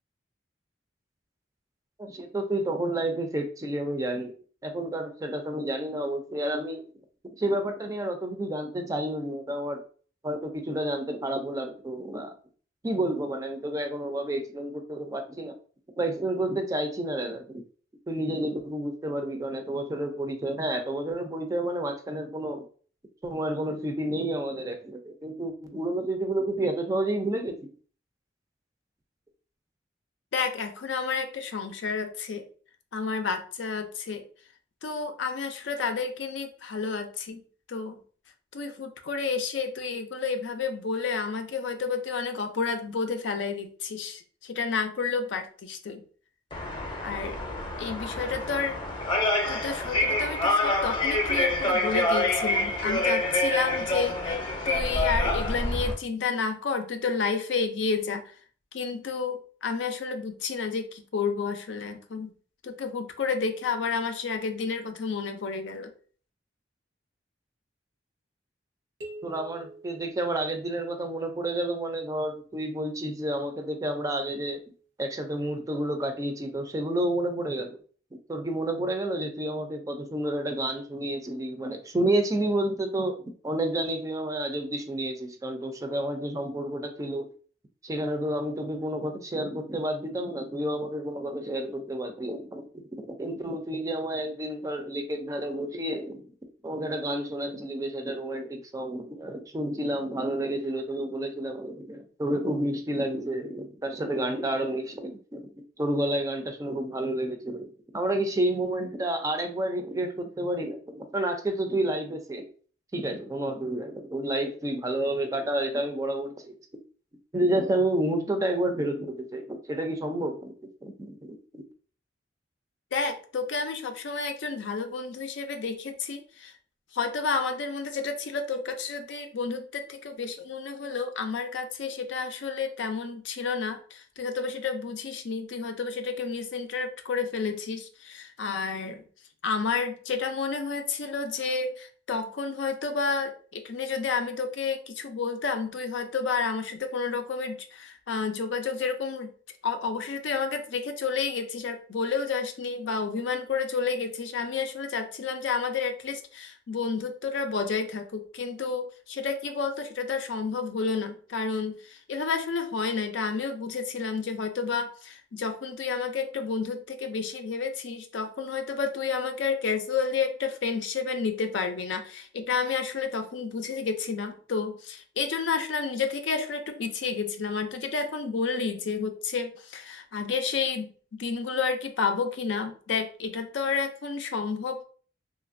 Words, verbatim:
সে তো তুই তখন লাইফে সেট ছিলি আমি জানি, এখনকার সেটা তো আমি জানি না অবশ্যই। আর আমি সে ব্যাপারটা নিয়ে আর অত কিছু জানতে চাইও নি, ওটা আমার হয়তো কিছুটা জানতে খারাপও লাগতো বা কি বলবো, মানে আমি তোকে এখন ওভাবে এক্সপ্লেন করতে তো পারছি না বা এক্সপ্লেন করতে চাইছি না দাদা। তুই তুই নিজে যেটুকু বুঝতে পারবি, কারণ এত বছরের পরিচয়, হ্যাঁ এত বছরের পরিচয় মানে মাঝখানের কোনো সময়ের কোনো স্মৃতি নেই আমাদের একসাথে, কিন্তু পুরোনো স্মৃতিগুলো কি তুই এত সহজেই ভুলে গেছিস? দেখ, এখন আমার একটা সংসার আছে, আমার বাচ্চা আছে, তো আমি আসলে তাদেরকে নিয়ে ভালো আছি। তো তুই হুট করে এসে তুই এগুলো এভাবে বলে আমাকে হয়তো বা তুই অনেক অপরাধ বোধে ফেলাই দিচ্ছিস। সেটা না করলেও পারতিস তুই। আর এই বিষয়টা তো আর তোর তো তোকে তো আমি তো সব তখনই ক্লিয়ার করে বলে দিয়েছিলাম। আমি চাচ্ছিলাম যে তুই আর এগুলা নিয়ে চিন্তা না কর, তুই তোর লাইফে এগিয়ে যা। কিন্তু আমি আসলে বুঝছি না যে কি করব আসলে এখন। তোকে হুট করে দেখে আবার আমার সে আগের দিনের কথা মনে পড়ে গেল। তোর আমাকে দেখে আবার আগের দিনের কথা মনে পড়ে গেল মানে, ধর তুই বলছিস যে আমাকে দেখে আমরা আগে যে একসাথে মুহূর্ত গুলো কাটিয়েছি তো সেগুলোও মনে পড়ে গেল। তোর কি মনে পড়ে গেল যে তুই আমাকে কত সুন্দর একটা গান শুনিয়েছিলি, মানে শুনিয়েছিলি বলতে তো অনেক গানই তুই আমায় আজ অব্দি শুনিয়েছিস, কারণ তোর সাথে আমার যে সম্পর্কটা ছিল সেখানে তো আমি তোকে কোনো কথা শেয়ার করতে বাদ দিতাম না, তুইও আমাকে কোনো কথা শেয়ার করতে বাদ দিবি না। কিন্তু তুই যে আমায় একদিন ধর লেকের ধারে বসিয়ে তোমাকে একটা গান শোনাচ্ছিলি, বেশ একটা রোমান্টিক সং, শুনছিলাম ভালো লেগেছিল, তোকে বলেছিলাম তোকে খুব মিষ্টি লাগছে, তার সাথে গানটা আরো মিষ্টি, তোর গলায় গানটা শুনে খুব ভালো লেগেছিল। আমরা কি সেই মোমেন্টটা আর একবার রিক্রিয়েট করতে পারি না? কারণ আজকে তো তুই লাইফে সেট, ঠিক আছে কোনো অসুবিধা নেই, তোর লাইফ তুই ভালোভাবে কাটা, এটা আমি বরাবর চেয়েছি, কিন্তু জাস্ট আমি মুহূর্তটা একবার ফেরত করতে চাই, সেটা কি সম্ভব? দেখ, তোকে আমি সবসময় একজন ভালো বন্ধু হিসেবে দেখেছি। হয়তোবা আমাদের মধ্যে যেটা ছিল তোর কাছে যদি বন্ধুত্বের থেকে বেশি মনে হলেও আমার কাছে সেটা আসলে তেমন ছিল না। তুই হয়তোবা সেটা বুঝিসনি, তুই হয়তোবা সেটাকে মিস ইন্টারপ্ট করে ফেলেছিস। আর আমার যেটা মনে হয়েছিল যে তখন হয়তোবা এটা নিয়ে যদি আমি তোকে কিছু বলতাম, তুই হয়তোবা আর আমার সাথে কোনো রকমের আহ, যোগাযোগ যেরকম অ- অবশেষে তুই আমাকে রেখে চলেই গেছিস আর বলেও যাসনি বা অভিমান করে চলে গেছিস। আমি আসলে চাচ্ছিলাম যে আমাদের অ্যাটলিস্ট বন্ধুত্বটা বজায় থাকুক, কিন্তু সেটা কি বলতো, সেটা তো আর সম্ভব হলো না। কারণ এভাবে আসলে হয় না, এটা আমিও বুঝেছিলাম যে হয়তোবা যখন তুই আমাকে একটা বন্ধুর থেকে বেশি ভেবেছিস তখন হয়তোবা তুই আমাকে আর ক্যাজুয়ালি একটা ফ্রেন্ড হিসেবে নিতে পারবি না। এটা আমি আসলে তখন বুঝে গেছিলাম। তো এই জন্য আসলে আমি নিজে থেকে আসলে একটু পিছিয়ে গেছিলাম। আর তুই যেটা এখন বললি যে হচ্ছে আগে সেই দিনগুলো আর কি পাবো কি না, দেখ এটা তো আর এখন সম্ভব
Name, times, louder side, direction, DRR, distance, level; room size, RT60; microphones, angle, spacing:
voice 1, 2.0-4.3 4.6-6.8 7.2-9.8 10.2-12.3 12.8-15.5 16.0-17.6 18.1-22.6 23.2-27.7 69.2-74.6 75.0-77.8 78.3-83.1 83.4-87.3 87.8-92.6 93.0-96.2 96.6-105.5 105.8-107.7 107.9-112.5 112.9-116.6 117.3-120.5 120.8-121.6, right 1 dB, 20° right, 6 dB, 0.4 m, -30 dB
voice 2, 30.3-32.4 32.9-34.2 34.8-37.4 37.7-38.0 38.5-46.0 47.0-47.4 47.8-48.8 49.5-54.4 54.6-58.3 58.7-62.3 62.6-65.9 122.9-126.5 126.9-139.0 139.4-149.3 149.6-184.8, left 5 dB, 85° left, 7 dB, 0.5 m, -30 dB
sound 1, 46.5-55.9, left 2 dB, 30° left, 0.6 m, -27 dB
sound 2, 69.0-71.0, right 1 dB, 85° right, 0.7 m, -45 dB
3.0 x 2.4 x 2.5 m, 0.42 s
head